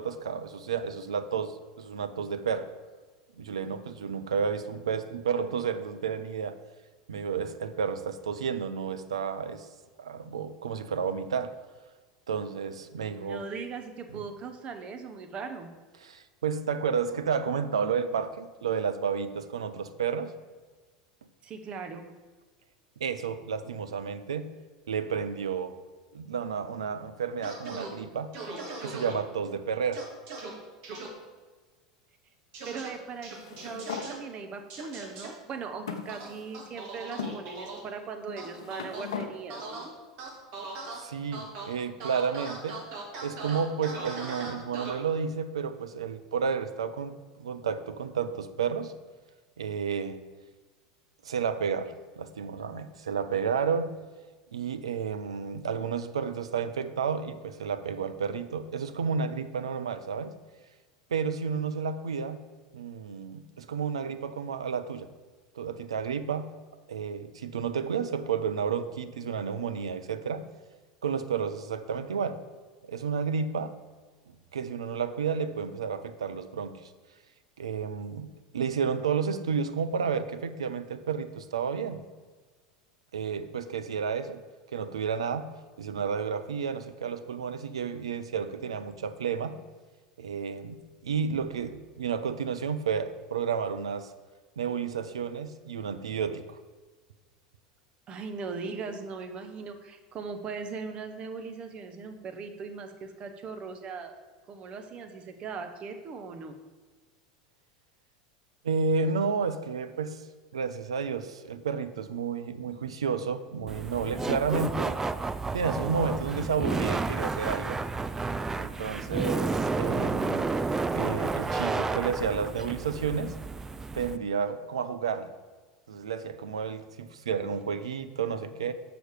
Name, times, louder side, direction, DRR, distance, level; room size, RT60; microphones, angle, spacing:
voice 1, 0.0-2.7 3.4-6.6 7.1-9.7 10.0-11.5 12.3-13.5 14.1-14.2 16.0-20.3 23.0-24.6 24.9-25.7 26.1-28.4 28.8-30.0 40.9-42.8 43.2-48.9 49.6-50.2 51.2-54.0 54.5-60.4 61.1-62.5 62.7-65.1 65.5-66.6 66.9-70.5 71.0-72.4 72.8-73.8 74.5-76.9 77.6-82.1 83.1-84.4 84.7-89.6 90.2-94.1 94.6-96.6 108.6-110.2 110.5-115.0 115.5-117.8 118.6-120.5 120.9-123.4 123.9-125.3 125.9-128.7, right 6 dB, 80° right, 11 dB, 0.5 m, -31 dB
voice 2, 13.1-15.7 21.4-22.1 32.7-39.9 98.1-104.2 104.5-106.6, right 5 dB, 35° right, 6 dB, 1.0 m, -39 dB
sound 1, 27.4-27.9 28.3-29.1 29.9-30.5 30.8-31.1 32.5-32.9 33.2-34.1 34.7-35.3 36.1-37.8 38.4-39.1 39.5-39.8 40.2-41.0 41.3-41.7 42.0-44.9, right 3 dB, 55° right, 1.8 m, -39 dB
sound 2, 33.3-34.1 34.9-35.0 35.9-36.7 37.2-37.4 38.3-39.3, left 6 dB, 75° left, 0.8 m, -38 dB
Laughter, 113.7-124.2, right 3 dB, 15° right, 0.3 m, -31 dB
6.9 x 6.2 x 4.8 m, 1.4 s
figure-of-eight pair, 80°, 3 cm